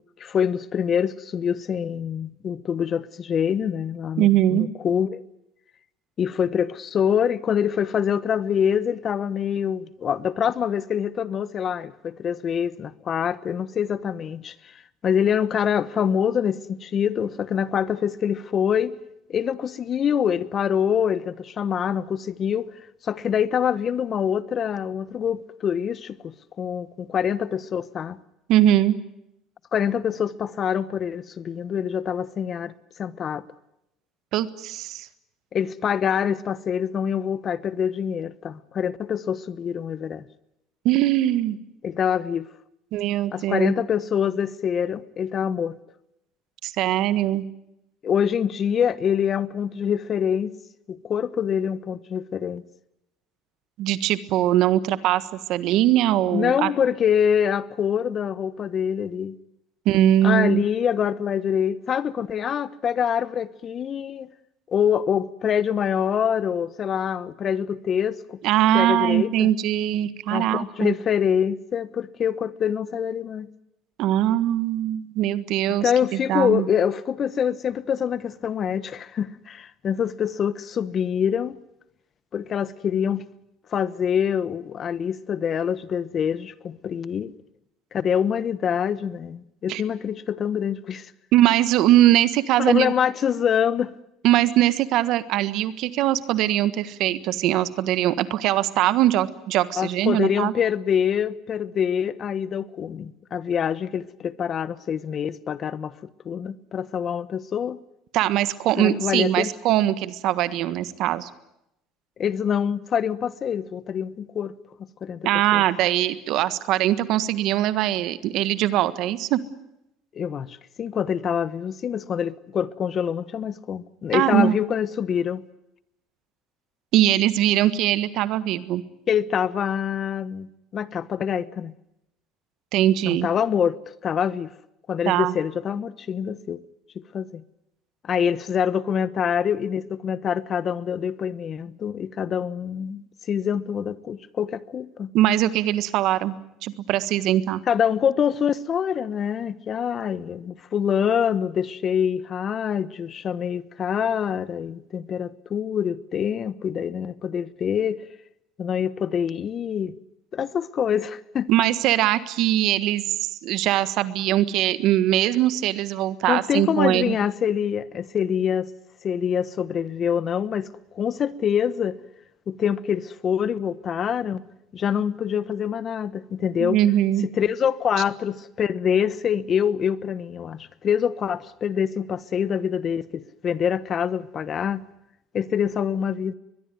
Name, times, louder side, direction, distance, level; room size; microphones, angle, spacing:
voice 1, 0.2-5.2 6.2-14.5 15.0-18.9 19.3-22.7 23.0-28.2 29.7-32.7 33.0-33.4 35.5-40.2 41.8-42.5 43.3-45.8 48.0-50.5 50.9-52.6 56.3-59.4 60.2-64.3 64.7-68.4 68.7-69.5 70.3-73.5 75.8-81.6 82.3-83.2 83.7-87.3 87.9-91.1 92.6-93.9 99.8-105.9 106.2-107.8 108.8-109.5 112.2-114.5 115.0-115.6 120.1-125.4 129.1-131.7 133.0-134.5 134.9-136.6 136.9-137.4 138.0-145.1 147.7-158.0 158.6-160.0 160.3-161.5 166.3-168.7 169.0-170.7 170.9-172.0 172.5-174.4 174.7-176.8 177.3-184.8 185.3-186.3, left 8 dB, 45° left, 1.2 m, -25 dB
voice 2, 4.2-4.7 28.5-29.0 34.3-35.1 40.8-41.6 42.9-43.7 46.6-47.4 53.8-55.2 55.5-56.7 59.8-60.6 68.4-70.9 74.0-75.8 76.1-76.7 89.7-89.8 91.3-92.9 94.2-100.5 108.1-111.3 115.2-119.4 124.1-124.6 126.9-128.8 132.7-133.3 135.1-135.4 145.1-147.6 161.5-163.0 163.4-167.1 176.6-177.3, right 13 dB, 65° right, 1.5 m, -21 dB
22.5 x 22.0 x 9.4 m
supercardioid pair, 85°, 0 cm